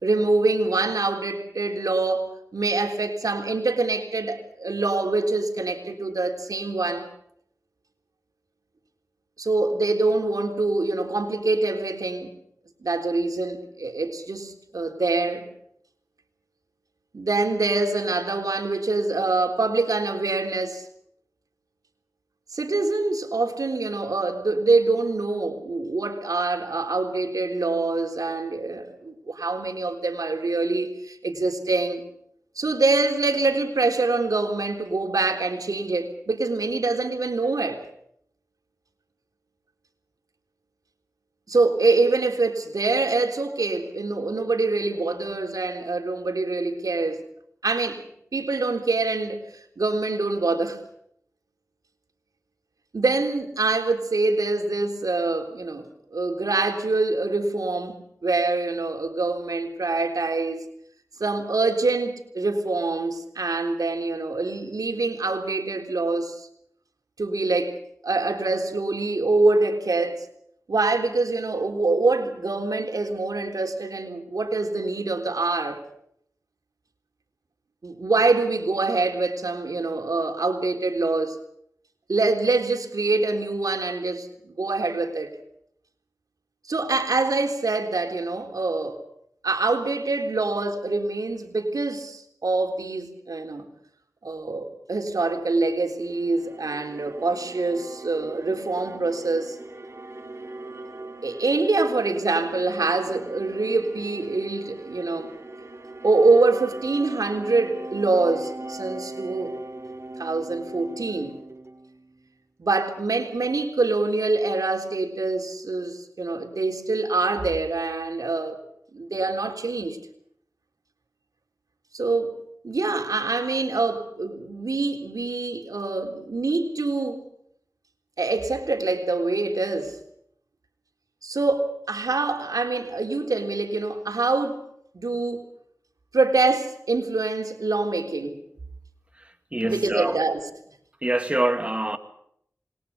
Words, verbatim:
removing one outdated law may affect some interconnected law which is connected to the same one. So they don't want to, you know, complicate everything. That's the reason it's just uh, there. Then there's another one which is uh, public unawareness. Citizens often, you know, uh, th- they don't know what are uh, outdated laws and uh, how many of them are really existing. So there's like little pressure on government to go back and change it because many doesn't even know it. So e- even if it's there, it's okay. No, nobody really bothers and uh, nobody really cares. I mean, people don't care and government don't bother. Then I would say there's this, uh, you know, uh, gradual reform where, you know, a government prioritize some urgent reforms and then, you know, leaving outdated laws to be like uh, addressed slowly over decades. Why? Because, you know, wh- what government is more interested in, what is the need of the hour? Why do we go ahead with some, you know, uh, outdated laws? Let, let's just create a new one and just go ahead with it. So a- as I said that, you know, uh, outdated laws remains because of these, you know, uh, historical legacies and uh, cautious uh, reform process. I- India, for example, has repealed, you know, o- over fifteen hundred laws since two thousand fourteen. But many, many colonial era statuses, you know, they still are there and uh, they are not changed. So yeah, I, I mean, uh, we we uh, need to accept it like the way it is. So how? I mean, uh, you tell me, like, you know, how do protests influence lawmaking? Yes, Because it uh, does. yeah, sure. Uh,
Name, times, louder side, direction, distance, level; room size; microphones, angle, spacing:
voice 1, 0.0-7.1 9.4-12.3 12.8-15.5 17.1-20.8 22.5-32.0 32.6-37.8 41.5-47.2 47.6-48.0 48.3-50.8 52.9-57.9 58.2-60.7 61.2-66.5 67.2-67.7 68.0-70.3 70.7-75.8 77.8-81.4 82.1-85.3 86.7-89.0 89.4-93.7 94.2-99.6 101.2-105.3 106.0-109.5 110.2-111.3 112.6-118.6 118.9-120.0 121.9-122.4 122.6-127.2 128.2-130.0 131.2-134.6 134.9-135.4 136.1-138.4 139.6-140.4, right 3 dB, 85° right, 3.6 m, -25 dB
sound 1, 96.0-112.3, right 2 dB, 50° right, 5.4 m, -40 dB
voice 2, 139.5-140.2 141.0-142.0, right 1 dB, 20° right, 2.3 m, -25 dB
28.0 x 21.5 x 5.7 m
wide cardioid pair, 45°, 6 cm